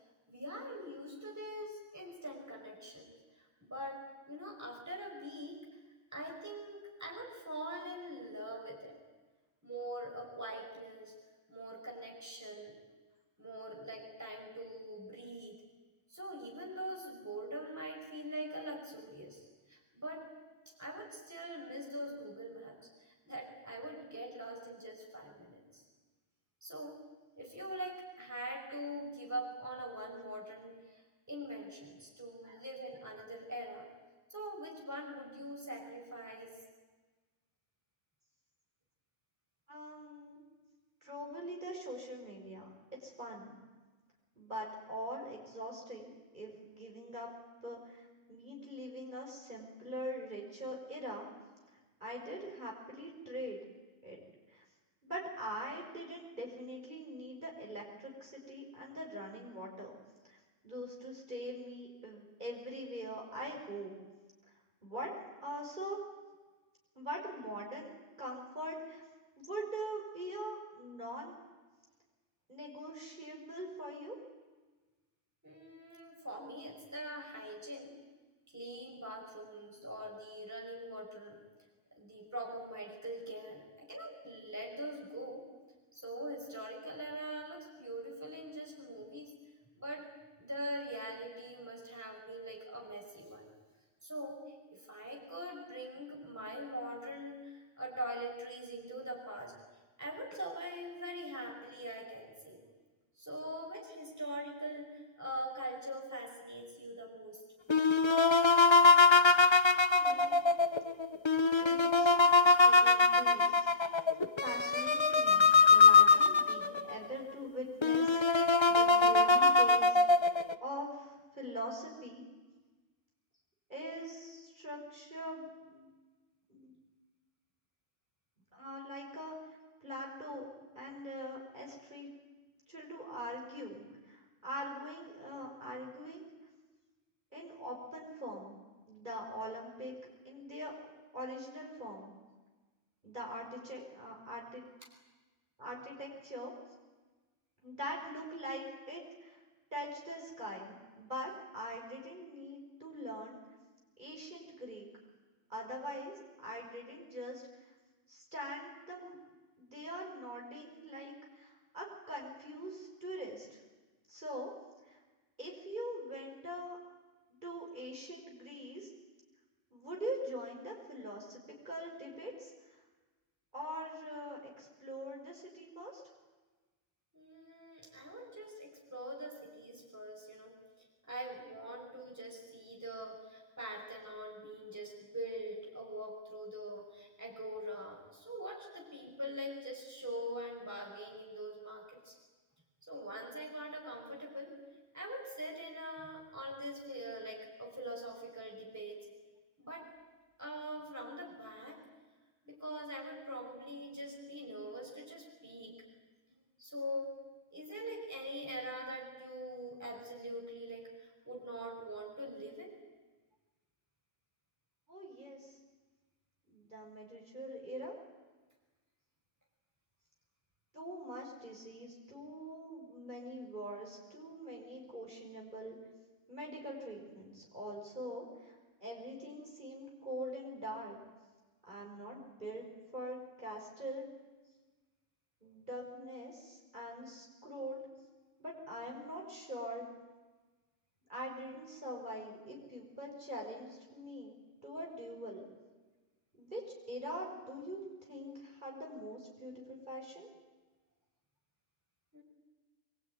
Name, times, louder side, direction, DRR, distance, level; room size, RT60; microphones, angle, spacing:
voice 1, 0.3-4.0 4.3-5.6 6.1-9.0 9.6-11.1 11.5-12.8 13.4-15.6 16.1-19.4 19.7-20.3 20.8-25.8 26.6-27.0 27.4-31.0 31.3-33.9 34.3-36.6 75.4-77.9 78.5-81.4 82.0-85.5 85.9-89.3 89.8-90.1 90.4-93.5 94.0-94.4 94.7-99.5 100.0-102.6 103.2-107.4 115.5-115.6 177.1-192.1 192.9-194.5 194.9-199.0 199.6-199.9 200.4-201.8 202.4-205.8 206.6-207.2 207.5-212.7 252.1-252.2, right 1 dB, 15° right, -1 dB, 5.4 m, -43 dB
voice 2, 39.7-40.4 41.0-42.7 43.0-43.6 44.4-47.3 47.6-51.3 52.0-53.6 54.0-54.2 54.5-54.6 55.0-60.0 60.2-60.4 60.6-64.0 64.8-65.1 65.4-66.0 67.0-69.0 69.4-71.4 72.5-74.2 109.8-110.5 111.6-113.7 114.4-120.0 120.6-122.3 123.7-125.9 126.5-126.7 128.5-129.4 129.8-130.5 130.8-132.1 132.7-136.3 137.3-138.6 138.9-139.9 140.2-140.7 141.1-142.1 143.0-144.6 145.6-146.5 147.6-149.4 149.7-153.4 154.0-154.9 155.5-157.4 158.1-159.2 159.6-163.6 164.1-164.5 164.9-165.0 165.4-166.8 167.4-168.9 169.7-172.8 173.5-176.0 214.9-215.6 216.5-217.9 220.7-225.8 226.3-228.5 228.8-231.0 231.6-234.1 235.4-237.9 238.4-239.9 241.1-244.4 244.6-245.5 246.4-250.3, equal, 40° right, -2 dB, 5.7 m, -43 dB
sound 1, 107.7-116.9 117.4-117.5 117.8-120.5, left 4 dB, 25° left, 0.8 m, -24 dB
25.5 x 22.5 x 9.5 m, 1.3 s
omnidirectional pair, 1.3 m